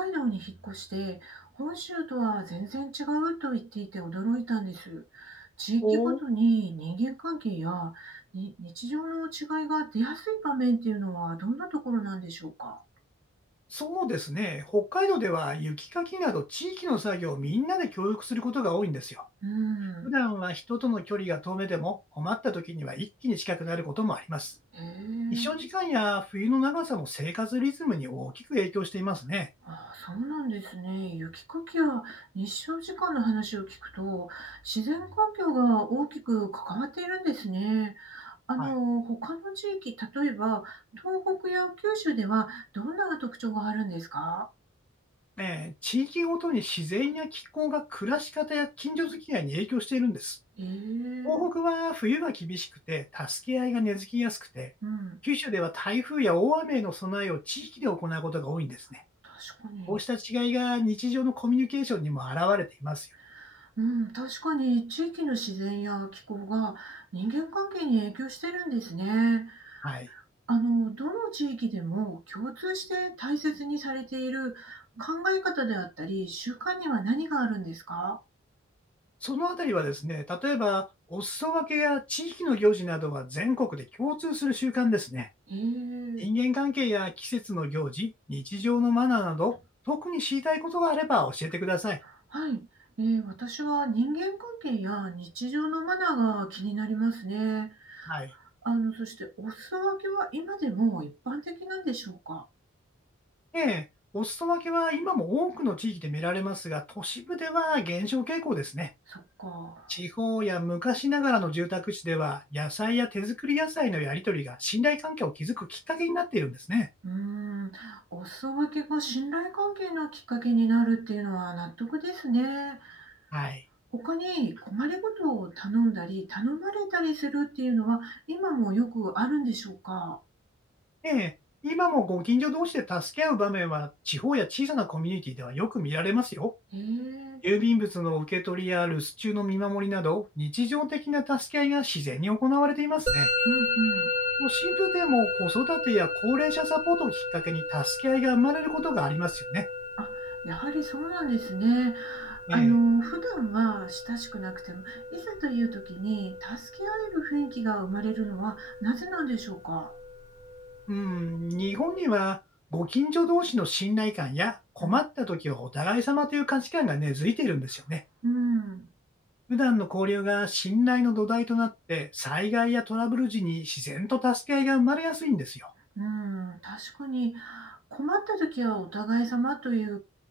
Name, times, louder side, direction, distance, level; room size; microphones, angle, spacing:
voice 1, 0.0-12.8 19.4-20.1 24.7-25.6 29.6-44.5 50.6-51.5 54.8-55.2 59.2-60.0 63.2-70.2 70.5-78.2 85.5-86.2 92.3-92.7 93.0-98.1 98.6-102.4 109.1-109.9 117.0-123.1 123.9-130.2 136.7-137.4 143.4-144.1 150.0-159.9 164.8-165.0 168.2-168.9 176.0-180.0, right 3 dB, 80° right, 0.9 m, -30 dB
voice 2, 5.8-6.2 13.7-19.2 20.1-24.5 25.3-29.5 38.6-38.7 45.4-50.4 51.2-54.7 55.2-59.0 59.9-63.1 69.8-70.1 79.2-85.3 86.2-89.6 89.9-92.0 98.1-98.3 103.5-103.9 104.1-108.9 109.9-116.9 123.3-123.6 131.0-131.3 131.6-136.5 137.4-143.3 144.4-149.6 152.5-152.7 160.9-162.4 162.7-168.0 169.5-175.7, left 3 dB, 5° left, 0.5 m, -28 dB
Musical instrument, 143.1-162.0, left 2 dB, 35° right, 1.3 m, -33 dB
2.5 x 2.2 x 4.0 m
head